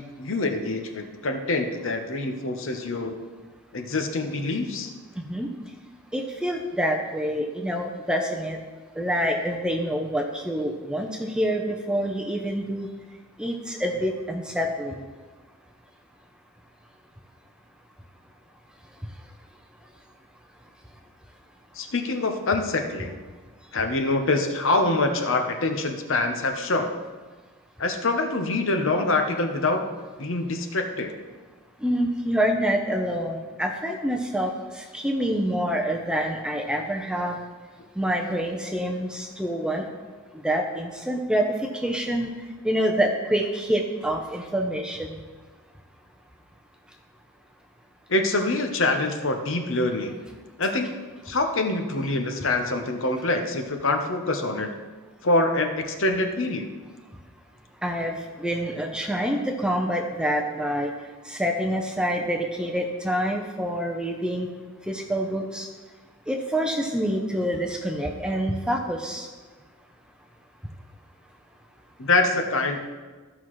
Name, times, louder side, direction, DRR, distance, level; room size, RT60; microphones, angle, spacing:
voice 1, 0.0-3.1 3.7-4.9 21.7-23.1 23.7-26.9 27.8-29.8 30.2-31.1 48.1-50.1 50.6-50.9 51.2-54.7 55.2-56.7 72.0-72.9, left 2 dB, 60° left, 4 dB, 0.9 m, -25 dB
voice 2, 6.1-8.6 9.0-12.9 13.4-15.0 31.8-37.4 38.0-39.8 40.4-42.3 42.6-45.1 57.8-60.9 61.3-64.5 64.9-65.7 66.3-69.3, equal, 5° right, 2 dB, 0.6 m, -26 dB
14.0 x 5.8 x 3.1 m, 1.4 s
head